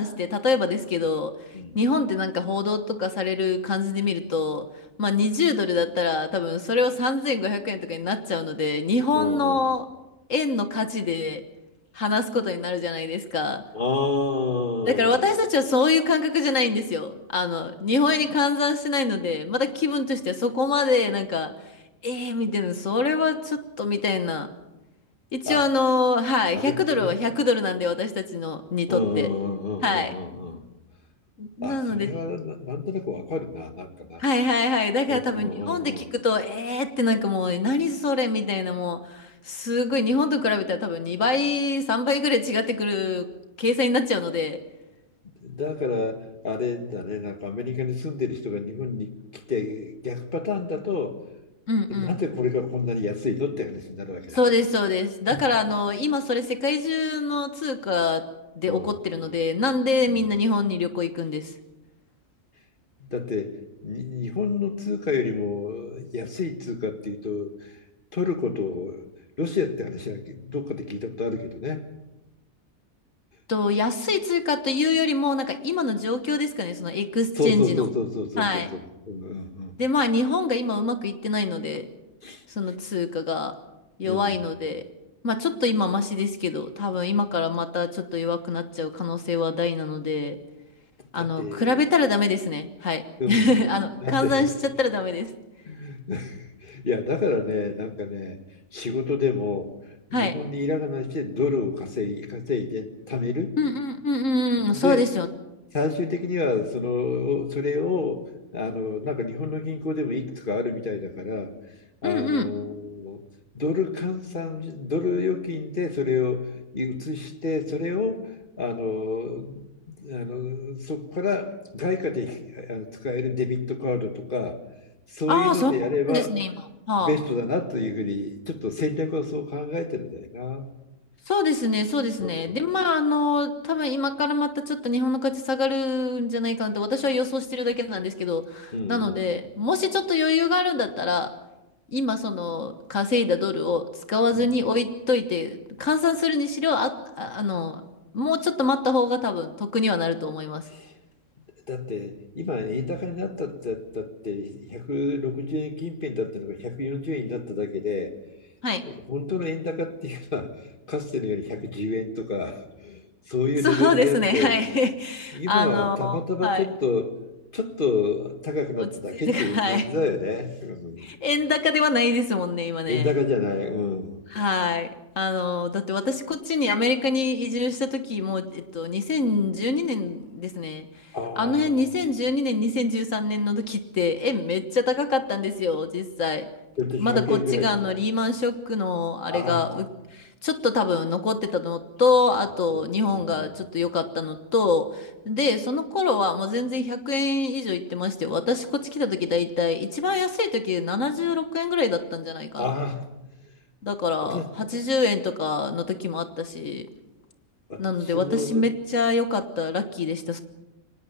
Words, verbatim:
して例えばですけど、日本ってなんか報道とかされる感じで見ると、まあ、にじゅうドルだったら多分それをさんぜんごひゃくえんとかになっちゃうので、日本の円の価値で話すことになるじゃないですか。あだからあ。私たちはそういう感覚じゃないんですよ。あの、日本円に換算してないので、まだ気分としてはそこまでなんか、えーみたいな、それはちょっとみたいな。一応ああ、の、はい、なるほひゃくドルはどね。ひゃくドルなんで私たちのにうんうとって。んうんうんうんはい。うんうん。あ、それなので、はな、なんとなくわかるな、なんかな。はいはいはい。だから多分日うんうん本でうんうん。聞くと、えーってなんかもう、何それみたいなもう、すごい日本と比べたら多分にばい、さんばいぐらい違ってくる計算になっちゃうので、だから、あれだね、なんかアメリカに住んでる人が日本に来て逆パターンだと、うんうなんでん。これがこんなに安いのって話になるわけだよね。そうです、そうです。だからあの、今それ世界中の通貨で起こってるので、なんでみんな日本に旅行行くんです。だってに日本の通貨よりも安い通貨っていうとトルコとロシアって話はどっかで聞いたことあるけどね。と、安い通貨というよりも、なんか今の状況ですかね、そのエクスチそうそうそうェンジの。そうそうそうそうそう。はい。うんうんで、まあ日本が今うまくいってないので、その通貨がうん。う弱いのん。で、まあちょっと今マシですけど、多分今からまたちょっと弱くなっちゃう可能性は大なので、あだっの、比べたて、らダメですね。はい。うん。あの、換算しちゃったらダメです。いや、だからね、なんかね、仕事でも日本にはい。いながらしてドルを稼い、稼いで貯めうんる。うんうんうんうん、そうですよ。で、最終的にはその、それを、あの、なんか日本の銀行でもいくつかあるみたいだから、あうんうん。の、ドル換算、ドル預金でそれを移して、それを、あの、あの、そこから外貨であの使えるデビットカードとか、そういああ、そううのでやればなんですね、今。ベストだはあ。なというふうに、ちょっと戦略はそう考えてるんだよな。そうですね、そうですね。で、まあ、あの、多分今からまたちょっと日本の価値下がるんじゃないかなって私は予想してるだけなんですけど、うんうなのんで、もしちょっと余裕があるんだったら、今その稼いだドルを使わずに置いといて、換算するにしろ、あ、ああの、もうちょっと待った方が多分得にはなると思います。だって今円高になったってだってひゃくろくじゅうえん近辺だったのがひゃくよんじゅうえんになっただけで、はい。本当の円高っていうのはかつてのようにひゃくじゅうえんとかそういうレベルであっそうですね、はて、い。あ今はたまたの、まちょっはい。とちょっと高くなっただけっ落ち着いて、ていう感じだはい。よね。うん。円高ではないですもんね、今円高ね。じゃない。うん。はい。あの、だって私こっちにアメリカに移住した時も、えっと、にせんじゅうにねんですね。ああの辺あ。にせんじゅうにねん、にせんじゅうさんねんの時って円めっちゃ高かったんですよ、実際。ちょっとまだこっひゃくえんぐちがあのらいかな。リーマンショックのあれがうあちょっと多分残ってたのと、あと日本がちょっと良かったのと、で、その頃はもう全然ひゃくえん以上いってまして、私こっち来た時だいたい一番安い時ななじゅうろくえんぐらいだったんじゃないかあ。な。ああ。だからはちじゅうえんとかの時もあったし、なので私も私めっちゃ良かった、ラッキーでした。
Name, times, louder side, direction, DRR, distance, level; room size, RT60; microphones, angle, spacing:
voice 1, 0.0-1.3 1.8-4.7 5.0-9.9 10.3-11.4 12.0-13.6 14.8-21.5 22.0-24.5 25.3-29.3 29.8-30.1 31.4-32.1 34.2-43.3 43.6-44.6 51.7-52.1 54.3-58.3 58.6-61.5 73.5-77.9 78.4-78.7 79.8-81.9 82.6-83.6 84.0-84.8 85.2-90.4 91.1-94.5 94.8-95.3 100.1-100.3 103.6-105.3 112.0-112.5 125.3-125.7 126.1-126.5 126.9-127.1 131.3-141.3 141.9-147.8 148.1-150.6 158.6-158.8 163.6-166.6 168.8-169.9 171.0-173.1 174.3-174.9 175.2-180.9 181.4-186.5 187.0-189.9 190.1-202.7 203.8-206.9 207.8-210.4, left 4 dB, 70° left, 9 dB, 1.7 m, -24 dB
voice 2, 9.1-9.6 13.7-15.3 25.5-25.6 26.5-27.1 28.9-30.6 31.6-34.2 35.1-36.1 45.4-51.2 51.9-54.4 55.3-55.4 58.7-58.9 60.1-60.2 63.0-63.6 63.8-67.7 68.1-69.0 69.4-71.9 77.4-78.8 79.1-79.8 82.2-82.4 84.0-84.4 91.1-91.8 93.2-93.5 94.0-94.5 95.7-98.4 98.7-99.7 100.1-103.5 104.7-105.0 105.7-108.2 108.5-111.5 112.0-113.2 113.5-118.3 118.6-119.7 120.0-124.6 125.1-126.3 127.0-130.7 132.2-132.5 138.7-139.2 144.3-144.5 150.7-150.9 151.7-158.1 158.8-164.6 165.3-167.1 167.5-171.1 172.9-174.2 181.1-181.9 186.8-187.9 189.3-189.7 192.7-193.5 202.6-203.1 204.3-204.5 207.7-208.6, left 4 dB, 40° left, 7 dB, 2.0 m, -28 dB
24.5 x 19.0 x 7.1 m, 0.99 s
omnidirectional pair, 1.4 m